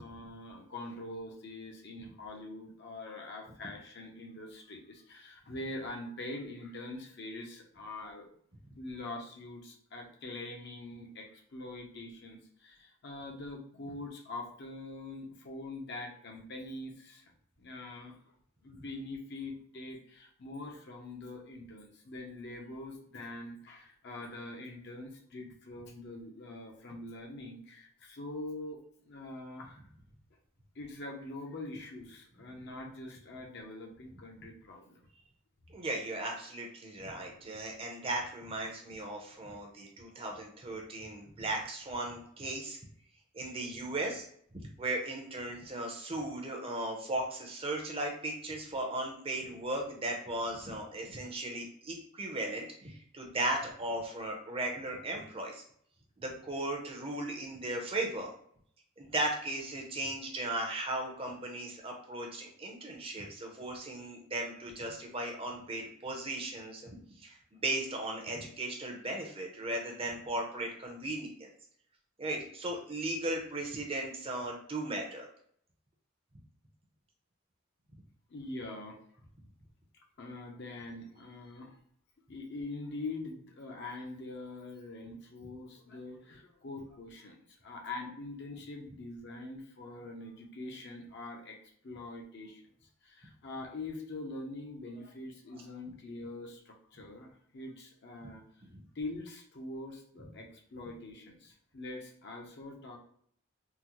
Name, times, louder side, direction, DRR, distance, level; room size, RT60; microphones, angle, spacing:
voice 1, 0.0-8.3 8.8-17.2 17.6-18.1 18.6-29.8 30.7-35.0 78.3-79.0 80.2-81.8 82.3-91.6 91.8-92.6 93.0-98.4 98.9-103.0, left 2 dB, 50° left, 1 dB, 0.6 m, -44 dB
voice 2, 35.7-42.8 43.3-44.3 44.5-55.6 56.2-58.3 59.0-66.9 67.2-71.5 72.2-75.3 98.2-98.3 98.7-98.8, right 1 dB, 25° right, 1 dB, 0.6 m, -37 dB
3.7 x 2.0 x 2.9 m, 0.64 s
head